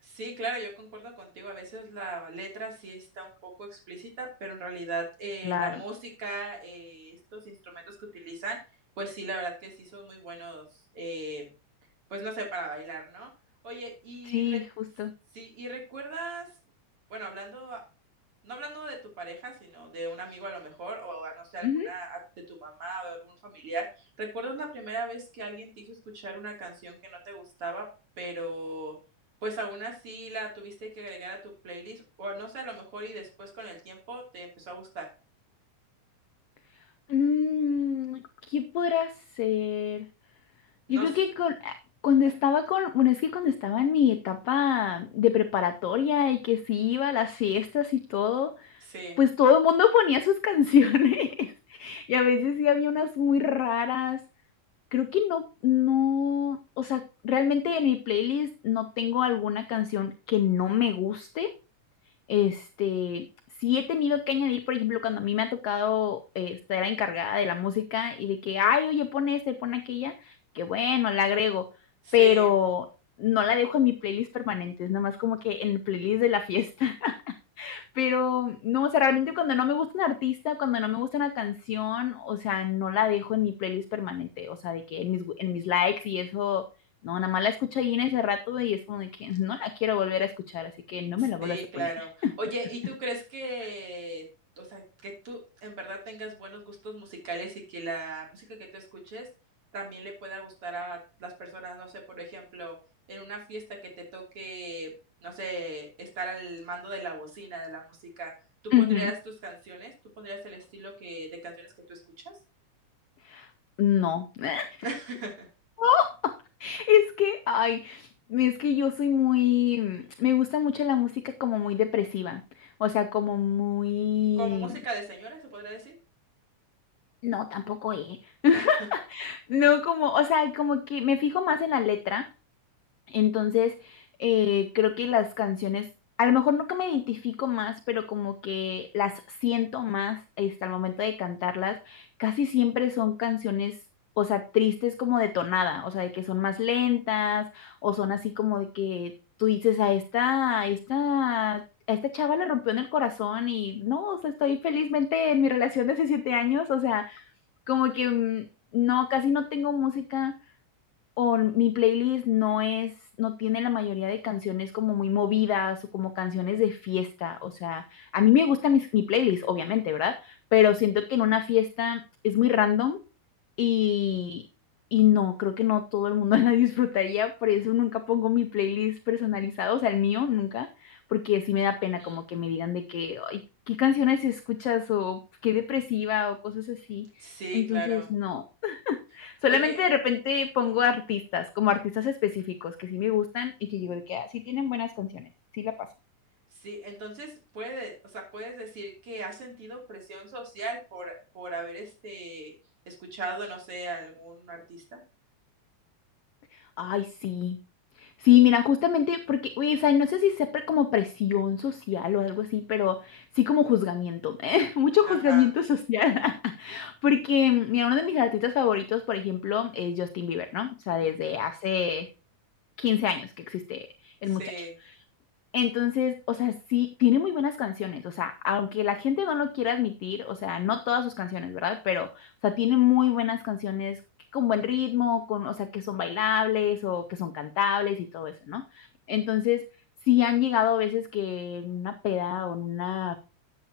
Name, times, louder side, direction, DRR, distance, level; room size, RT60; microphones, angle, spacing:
voice 1, 0.1-8.6 9.0-10.7 10.9-11.5 12.1-13.3 13.6-14.6 15.3-16.5 17.1-17.8 18.4-22.2 22.5-27.9 28.2-29.0 29.4-35.1 40.9-41.1 48.8-49.2 72.0-72.5 91.2-94.2 94.6-99.3 99.7-102.8 103.1-104.9 105.2-108.3 108.6-109.2 109.4-112.3 114.8-115.5 124.4-126.0 128.5-128.9 182.0-182.2 187.2-188.1 189.5-189.8 196.5-202.5 202.9-205.0 215.1-215.5 221.0-221.4 224.3-224.8, right 2 dB, 45° right, 1 dB, 3.7 m, -38 dB
voice 2, 5.4-5.8 14.3-15.1 21.6-21.9 37.1-38.2 38.5-40.1 40.9-41.7 42.0-48.8 49.2-54.2 54.9-61.5 62.3-63.3 63.6-71.6 72.1-72.8 73.2-77.2 77.6-86.6 87.0-91.9 92.2-92.3 108.7-109.1 113.2-113.5 113.8-114.7 115.8-116.3 116.6-124.7 127.2-132.3 133.1-135.9 136.2-143.8 144.2-149.1 149.4-151.6 151.9-157.3 157.7-158.5 158.7-160.3 161.2-173.0 173.6-174.4 174.9-183.4 183.7-187.2 187.5-195.3 195.5-195.9 206.5-207.6 208.0-222.1 222.8-224.4 225.5-234.0 234.3-239.6 240.0-243.2, left 10 dB, 80° left, 7 dB, 1.4 m, -26 dB
13.0 x 8.7 x 2.9 m, 0.32 s
omnidirectional pair, 3.6 m